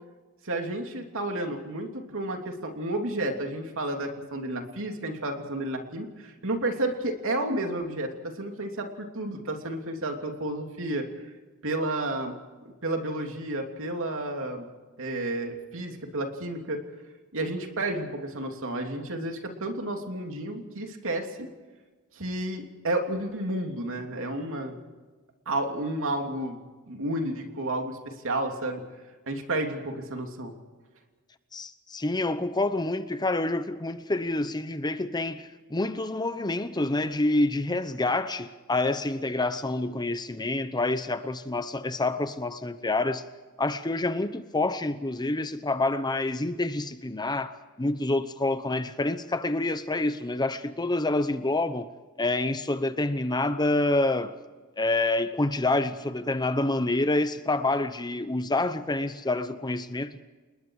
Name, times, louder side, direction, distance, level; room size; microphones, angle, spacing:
voice 1, 0.4-11.0 11.6-12.3 12.8-14.7 15.0-16.8 17.3-21.5 22.2-24.8 25.5-26.6 26.9-28.8 29.3-30.5, right 1 dB, 65° right, 3.1 m, -31 dB
voice 2, 31.5-43.2 43.6-51.9 52.2-54.4 54.8-60.2, left 2 dB, 20° left, 0.8 m, -27 dB
29.5 x 20.5 x 4.9 m
head